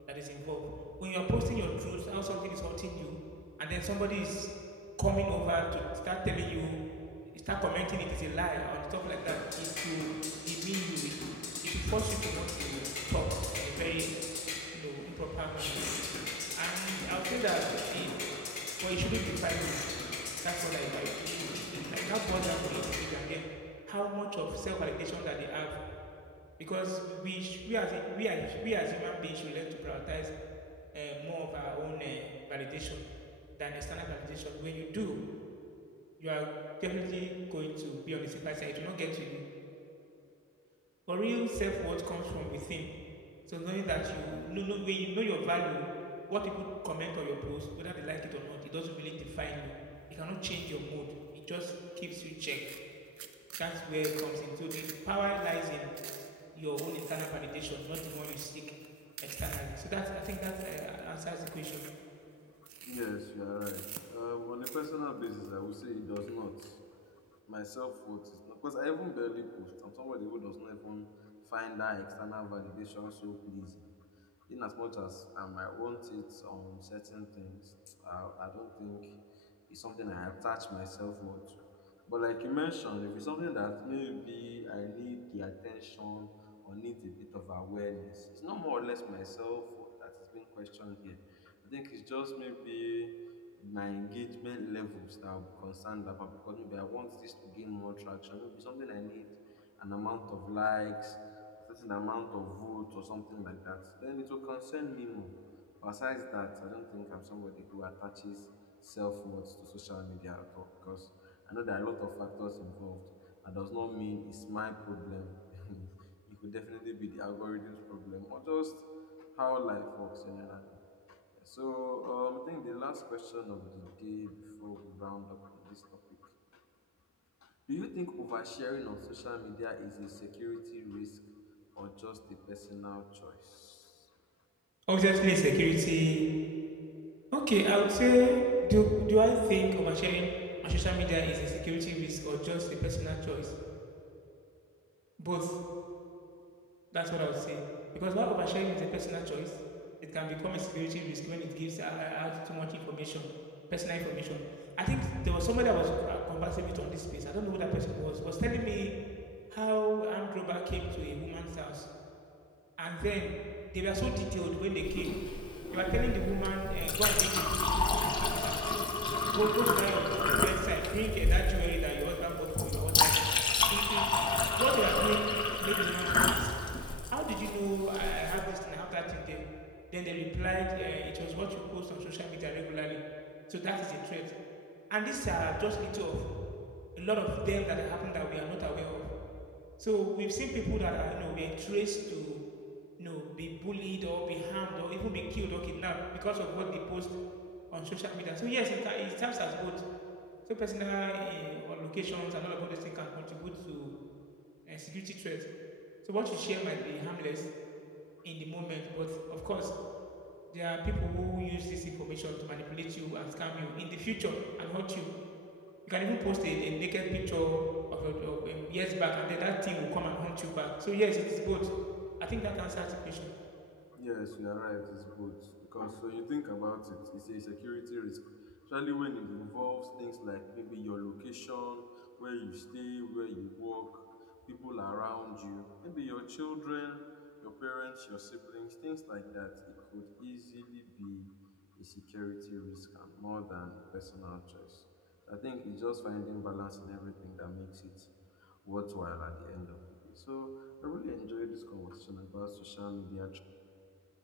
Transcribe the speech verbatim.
that is involved. When you are posting your truths, how something is hurting you, and then somebody is coming over to start telling you, start commenting it is a lie and stuff like that, it will demean you, it will, it will force you to not to talk in a very, you know, improper manner. And I'll say that it, well, it shouldn't be private. That's what I like. Like that bother me again. How much of self-validation that they have, because we we as we as we as human beings should learn to prioritize uh, more of our own uh, validation than external validation. When you do, you are definitely going to be on the safer side. It will not get to you. But real self-worth comes from within. So knowing that you know, when you know your value, what people comment on your post, whether they like it or not, it doesn't really define you. It cannot change your mood. It just keeps you checked. That's where it comes in. So the power lies in your own internal validation, not the one you seek externally. So that's, I think that uh, answers the question. Yes, you are right. Um, on a personal basis, I would say it does not. My self-worth is not, because I even barely post. I'm somebody who does not even find that external validation so pleasing. In as much as I might want it on certain things, I, I don't think it's something I attach my self-worth to. But like you mentioned, if it's something that maybe I need the attention or need a bit of awareness, it's not more or less my self-worth that is being questioned here. I think it's just maybe my engagement levels that I'll be concerned about, because maybe I want this to gain more traction. Maybe something I need an amount of likes, a certain amount of votes or something like that. Then it will concern me more. Besides that, I don't think I'm somebody who attaches self-worth to social media at all, because I know there are a lot of factors involved. That does not mean it's my problem. It could definitely be the algorithm's problem, or just how life works generally. So um, I think the last question of the day before we round up on this topic: do you think oversharing on social media is a security risk or just a personal choice? Obviously, security. Okay, I would say, do do I think oversharing on social media is a security risk or just a personal choice? Both. That's what I would say. Because while oversharing is a personal choice, it can become a security risk when it gives out too much information, personal information. I think there was somebody that was conversing with on this space. I don't know who that person was. Was telling me how armed robber came to a woman's house, and then they were so detailed when they came. They were telling the woman, uh, "Go and take it. Go go to the website, bring uh, that jewelry that your husband bought for your husband." What they are doing made the woman ask, "How did you know I have this and I have that thing there?" Then they replied, uh, "It was what you post on social media regularly." So that is a threat. And these are just little of a lot of them that are happening that we are not aware of. So we've seen people that are, you know, being traced to, you know, be bullied or be harmed or even be killed or kidnapped because of what they post on social media. So yes, it, it serves as both. So personal uh, locations and all of those things can contribute to uh, security threats. So what you share might be harmless in the moment, but of course, there are people who use this information to manipulate you and scam you in the future and hurt you. You can even post a, a naked picture of, of, of um, years back, and then that thing will come and hunt you back. So yes, it is both. I think that answers the question. Yes, you are right. It's both, because when you think about it, it's a security risk. Especially when it involves things like maybe your location, where you stay, where you work, people around you, maybe your children, your parents, your siblings, things like that. It could easily be a security risk and more than a personal choice. I think it's just finding balance in everything that makes it worthwhile at the end of the day. So I really enjoyed this conversation about social media.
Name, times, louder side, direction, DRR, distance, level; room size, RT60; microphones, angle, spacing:
voice 1, 0.1-0.7 1.0-3.2 3.6-4.5 5.0-6.8 7.3-10.1 10.4-11.3 11.7-13.3 13.5-14.1 14.7-15.8 16.5-18.1 18.8-19.8 20.4-23.4 23.9-25.8 26.6-30.3 30.9-33.1 33.6-35.2 36.2-36.5 36.8-39.4 41.1-42.9 43.5-45.8 46.3-49.7 50.1-51.1 51.5-52.6 53.6-55.9 56.5-58.6 59.4-61.8 134.9-136.3 137.3-140.3 140.6-143.5 145.2-145.6 146.9-147.6 147.9-149.5 150.1-153.3 153.7-154.4 154.8-158.9 159.5-161.8 162.8-163.3 163.7-165.1 165.7-168.8 169.3-173.1 173.7-176.5 177.1-179.4 179.9-183.0 183.5-184.2 184.9-186.3 187.0-189.0 189.8-192.4 193.0-197.1 197.7-199.7 200.5-203.9 204.7-205.4 206.1-207.4 208.2-209.7 210.5-215.1 215.9-217.6 217.9-221.7 222.2-223.3, right 1 dB, 40° right, 2 dB, 1.7 m, -34 dB
sound 1, 9.0-23.4, left 3 dB, 40° left, 3.2 m, -40 dB
sound 2, 50.5-50.8 51.2-51.7 52.1-52.2 52.4-59.8 60.2-61.1 61.4-62.1 62.6-63.3 63.6-64.4 64.6-65.8 66.2-66.7, right 10 dB, 90° right, 1.0 m, -47 dB
voice 2, 62.9-66.8 67.5-71.1 71.5-73.7 74.5-77.6 78.0-79.1 79.7-81.4 82.1-86.3 86.6-91.2 91.6-93.1 93.6-99.3 99.8-101.4 101.7-105.3 105.8-108.4 108.8-113.0 113.4-115.9 116.3-118.7 119.4-120.8 121.1-126.0 127.4-131.2 131.8-133.9 206.8-206.9 223.9-225.4 225.7-228.2 228.7-231.8 232.2-234.0 234.5-237.0 237.4-241.3 241.8-244.8 245.3-247.9 248.4-249.8 250.0-250.5 250.8-253.4, left 4 dB, 75° left, 11 dB, 0.7 m, -41 dB
Chink clink, 164.8-178.4, left 3 dB, 20° left, 0.8 m, -31 dB
23.5 x 14.5 x 3.7 m, 2.8 s
head